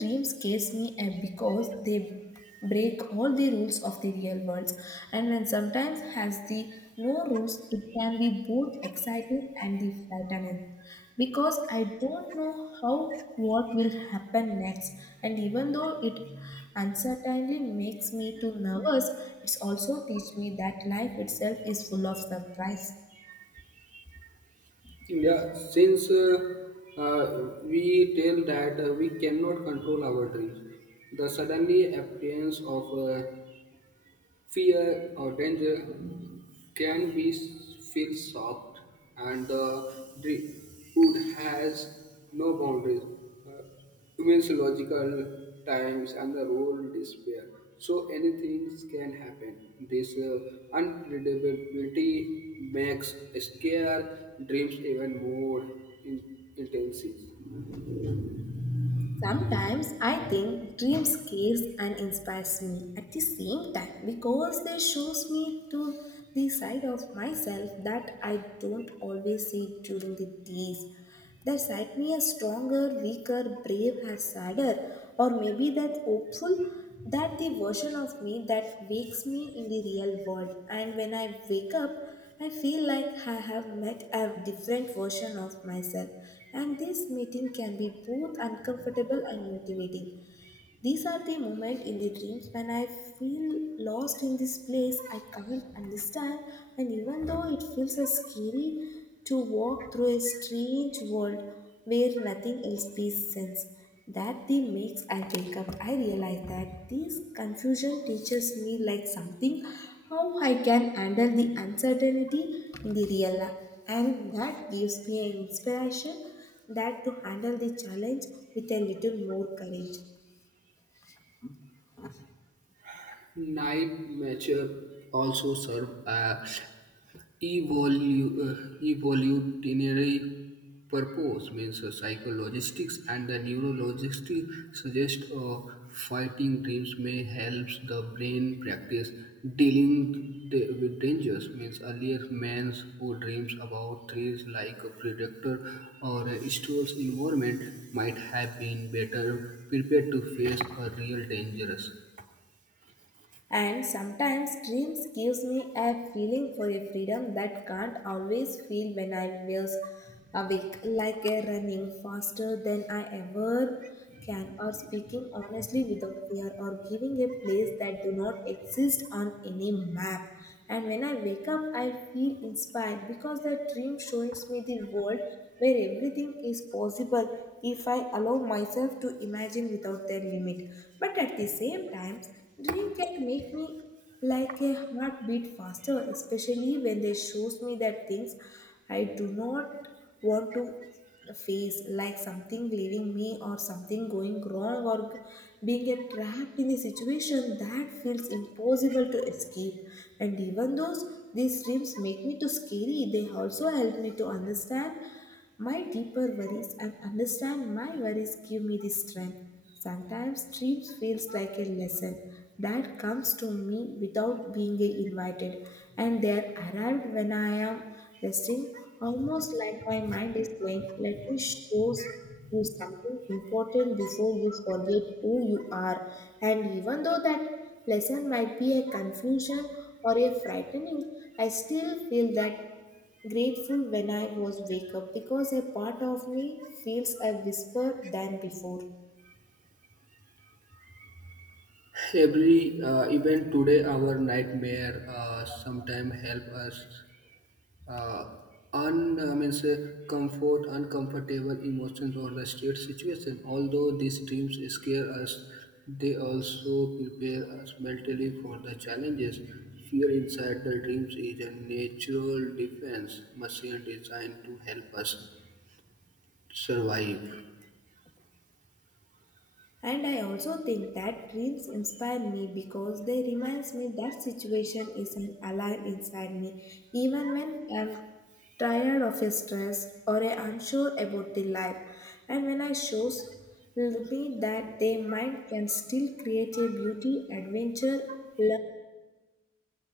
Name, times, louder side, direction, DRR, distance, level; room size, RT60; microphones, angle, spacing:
voice 1, 0.0-2.2 2.6-22.9 59.2-90.6 90.8-101.5 101.9-103.6 104.1-113.6 113.9-118.3 118.5-120.0 121.4-121.6 122.0-122.1 153.5-163.8 164.2-175.3 175.6-182.2 182.6-183.8 184.2-189.8 190.2-190.7 191.3-201.1 201.3-209.4 209.8-222.1 222.5-227.6 227.9-231.1 231.4-232.6 233.2-238.9 269.8-278.0 278.6-283.3 283.8-288.6, left 1 dB, 20° left, 5 dB, 2.0 m, -31 dB
voice 2, 25.0-26.6 26.8-30.6 31.1-33.3 34.5-36.5 36.8-38.8 39.2-40.5 41.0-41.9 42.3-43.1 43.5-43.6 44.2-45.3 45.7-47.5 47.8-50.5 50.7-52.3 52.6-54.1 54.4-55.7 56.0-56.2 56.6-59.6 60.9-61.0 77.0-77.1 95.1-95.2 122.8-124.7 125.1-126.7 127.1-130.3 130.9-151.9 155.8-155.9 164.2-164.9 165.7-165.8 211.3-211.4 219.2-219.3 220.0-220.2 221.9-222.1 222.4-222.7 224.0-224.1 224.5-224.6 240.8-241.1 241.4-241.5 241.9-247.0 247.9-248.3 248.7-265.3 266.5-267.4 274.0-274.1 277.2-277.3 285.1-285.2 286.5-286.7, right 1 dB, 45° right, 4 dB, 2.5 m, -30 dB
26.0 x 22.5 x 8.9 m, 1.2 s
head